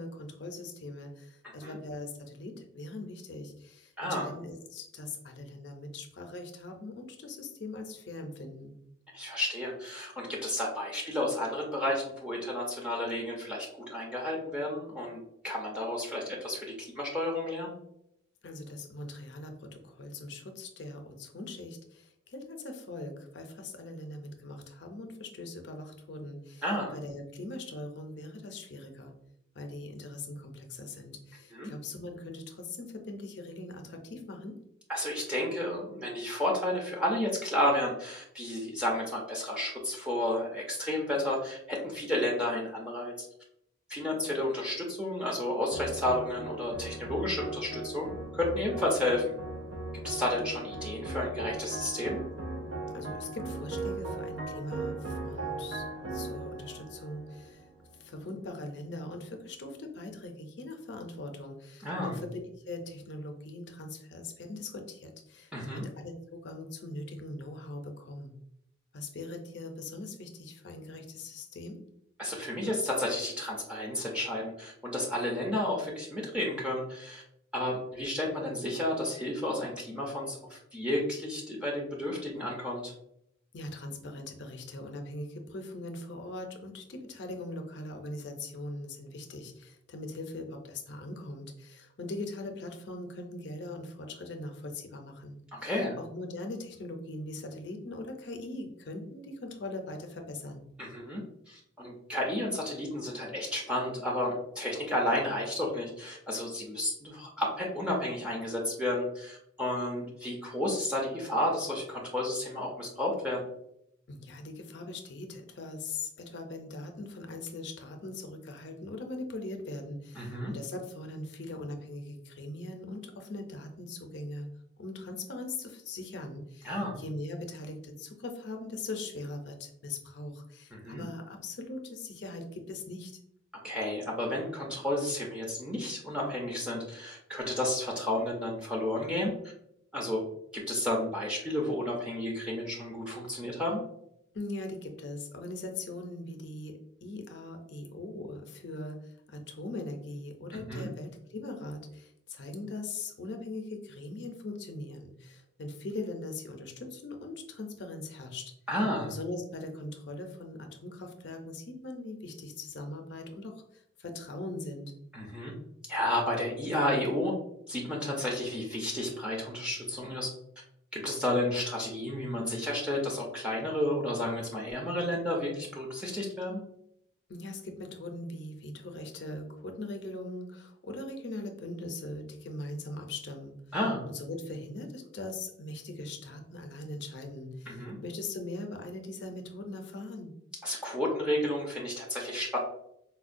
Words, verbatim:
Kontrollsysteme, etwa per Satellit, wären wichtig. Ah, Entscheidend ist, dass alle Länder Mitspracherecht haben und das System als fair empfinden. ich verstehe. Und gibt es da Beispiele aus anderen Bereichen, wo internationale Regeln vielleicht gut eingehalten werden? Und kann man daraus vielleicht etwas für die Klimasteuerung lernen? Also das Montrealer Protokoll zum Schutz der Ozonschicht gilt als Erfolg, weil fast alle Länder mitgemacht haben und Verstöße überwacht wurden. Ah, Bei der Klimasteuerung wäre das schwieriger, weil die Interessen komplexer sind. mhm. Glaubst du, man könnte trotzdem verbindliche Regeln attraktiv machen? Also ich denke, wenn die Vorteile für alle jetzt klar wären, wie sagen wir jetzt mal besserer Schutz vor Extremwetter, hätten viele Länder einen Anreiz. Finanzielle Unterstützung, also Ausgleichszahlungen oder technologische Unterstützung, könnten ebenfalls helfen. Gibt es da denn schon Ideen für ein gerechtes System? Also es gibt Vorschläge für einen Klimafonds zur Unterstützung verwundbarer Länder und für gestufte Beiträge je nach Verantwortung. Auch Ah, verbindliche Technologientransfers werden diskutiert, damit mhm. alle Zugang zum nötigen Know-how bekommen. Was wäre dir besonders wichtig für ein gerechtes System? Also für mich ist tatsächlich die Transparenz entscheidend und dass alle Länder auch wirklich mitreden können. Aber wie stellt man denn sicher, dass Hilfe aus einem Klimafonds auch wirklich die- bei den Bedürftigen ankommt? Ja, transparente Berichte, unabhängige Prüfungen vor Ort und die Beteiligung lokaler Organisationen sind wichtig, damit Hilfe überhaupt erstmal ankommt. Und digitale Plattformen könnten Gelder und Fortschritte nachvollziehbar machen. Okay. Auch moderne Technologien wie Satelliten oder K I könnten die Kontrolle weiter verbessern. Mhm. Und K I und Satelliten sind halt echt spannend, aber Technik allein reicht doch nicht. Also sie müssten doch abhä- unabhängig eingesetzt werden. Und wie groß ist da die Gefahr, dass solche Kontrollsysteme auch missbraucht werden? Ja, die Gefahr besteht etwas, etwa wenn Daten von einzelnen Staaten zurückgehalten oder manipuliert werden. Mhm. Und deshalb fordern viele unabhängige Gremien und offene Datenzugänge, um Transparenz zu sichern. Ja. Je mehr Beteiligte Zugriff haben, desto schwerer wird Missbrauch. Mhm. Aber absolute Sicherheit gibt es nicht. Okay, aber wenn Kontrollsysteme jetzt nicht unabhängig sind, könnte das Vertrauen denn dann verloren gehen? Also gibt es dann Beispiele, wo unabhängige Gremien schon gut funktioniert haben? Ja, die gibt es. Organisationen wie die I A E O für Atomenergie oder Mhm. der Weltklimarat zeigen, dass unabhängige Gremien funktionieren, wenn viele Länder sie unterstützen und Transparenz herrscht. Ah, Besonders bei der Kontrolle von Atomkraftwerken sieht man, wie wichtig Zusammenarbeit und auch Vertrauen sind. mhm. Ja, bei der I A E O sieht man tatsächlich, wie wichtig breite Unterstützung ist. Gibt es da denn Strategien, wie man sicherstellt, dass auch kleinere oder sagen wir jetzt mal ärmere Länder wirklich berücksichtigt werden? Ja, es gibt Methoden wie Vetorechte, Quotenregelungen oder regionale Bündnisse, die gemeinsam abstimmen. Ah, Und so wird verhindert, dass mächtige Staaten allein entscheiden. mhm. Möchtest du mehr über eine dieser Methoden erfahren? Also Quotenregelungen finde ich tatsächlich spannend.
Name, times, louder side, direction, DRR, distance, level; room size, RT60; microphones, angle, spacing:
voice 1, 0.0-8.7 18.4-26.6 26.9-29.1 29.5-34.5 52.9-55.8 56.1-57.6 58.0-68.3 68.9-71.8 83.5-100.6 114.1-124.5 124.8-133.2 144.3-158.5 159.1-164.9 177.3-183.5 184.0-190.3, left 2 dB, 65° left, 4 dB, 0.5 m, -41 dB
voice 2, 4.0-4.3 9.1-17.7 26.6-26.9 31.5-31.7 34.9-43.3 43.9-49.3 50.0-52.2 61.8-62.2 65.5-65.8 72.2-77.2 77.5-82.9 95.5-96.0 100.8-113.5 120.2-120.5 126.6-126.9 130.7-131.1 133.6-139.3 139.9-140.2 140.5-143.8 150.5-150.9 158.7-159.1 165.1-165.5 165.9-167.3 167.7-170.3 170.9-176.6 183.7-184.0 187.7-188.0 190.6-192.6, left 1 dB, 5° right, -3 dB, 0.5 m, -32 dB
sound 1, 45.7-58.2, right 2 dB, 85° right, 0.5 m, -38 dB
4.2 x 2.2 x 2.5 m, 0.75 s
head